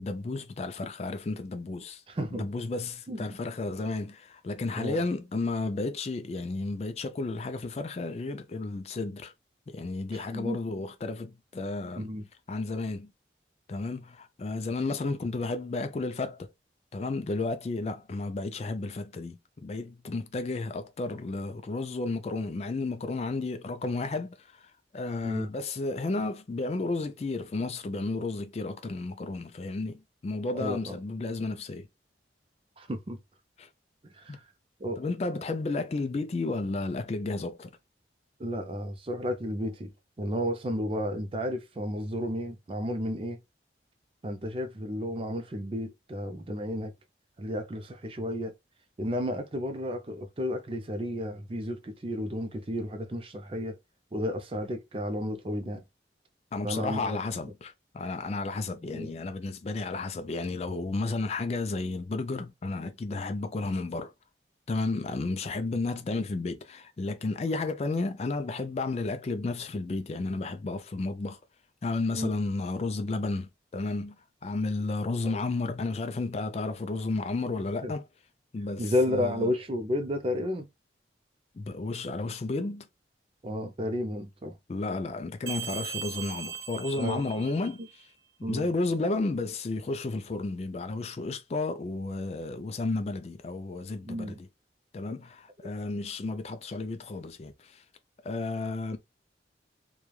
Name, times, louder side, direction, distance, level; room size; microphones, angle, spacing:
voice 1, 0.0-2.0 2.3-9.3 9.7-12.1 12.5-13.1 13.7-16.5 16.9-31.9 33.6-33.7 34.3-34.4 35.0-37.7 56.5-64.1 64.7-71.4 71.8-74.2 74.4-78.0 78.5-79.5 81.6-82.9 84.7-88.0 88.5-94.5 94.9-97.8 98.2-99.0, left 3 dB, 35° left, 0.3 m, -32 dB
voice 2, 2.1-2.5 3.1-3.4 4.8-5.1 10.1-10.6 12.0-12.3 25.2-25.5 30.5-31.0 32.8-33.2 34.0-34.4 34.8-35.0 38.4-43.4 44.2-46.9 47.4-48.5 49.0-53.8 54.1-55.8 56.6-57.2 58.9-59.1 72.1-72.3 75.2-75.4 77.8-77.9 78.8-80.7 83.4-84.6 86.9-87.2 88.4-88.7 94.1-94.4, left 1 dB, 30° right, 0.4 m, -32 dB
sound 1, 85.5-88.0, right 8 dB, 75° right, 0.6 m, -39 dB
3.1 x 2.2 x 2.3 m
head